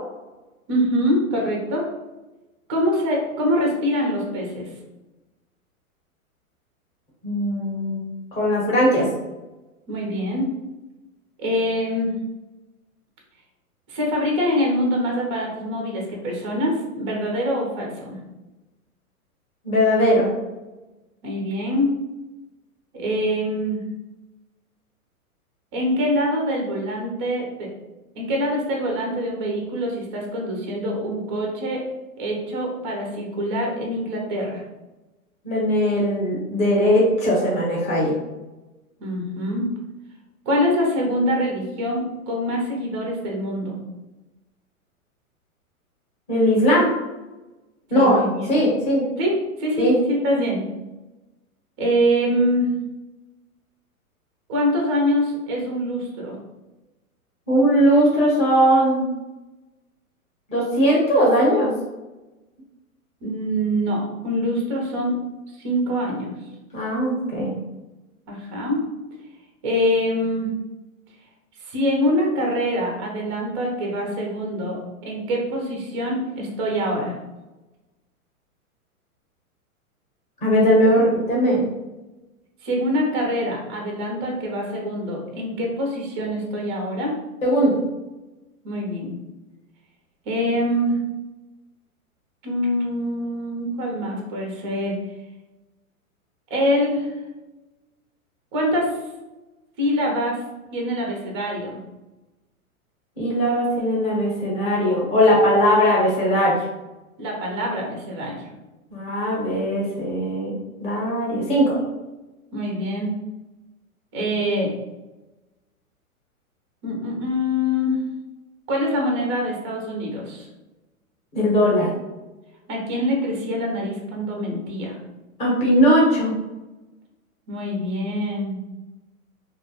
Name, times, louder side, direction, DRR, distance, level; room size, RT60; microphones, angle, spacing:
voice 1, 0.7-1.8 2.7-4.7 9.9-10.5 11.4-12.2 13.9-18.2 21.2-21.9 22.9-23.8 25.7-27.7 28.2-31.8 32.2-34.6 39.0-39.7 40.5-43.8 47.9-48.6 49.2-50.6 51.8-52.8 54.5-56.4 63.2-65.2 65.6-66.3 68.3-68.8 69.6-70.5 71.6-77.2 82.6-87.2 88.6-89.1 90.3-91.0 92.4-95.0 96.5-97.1 98.5-98.9 99.8-100.4 100.7-101.8 107.2-108.5 112.5-113.2 114.1-114.7 116.8-118.0 118.7-120.5 122.7-125.0 127.5-128.6, equal, 20° right, 0 dB, 0.4 m, -24 dB
voice 2, 7.2-9.1 19.6-20.3 35.4-38.1 46.3-46.9 47.9-49.1 49.8-50.0 57.5-59.1 60.5-61.7 66.7-67.5 80.4-81.7 87.4-87.8 103.2-106.7 108.9-110.5 110.8-111.8 121.3-121.9 125.4-126.3, equal, 15° left, -5 dB, 0.7 m, -19 dB
2.3 x 2.1 x 2.8 m, 1.1 s
hypercardioid pair, 125°, 44 cm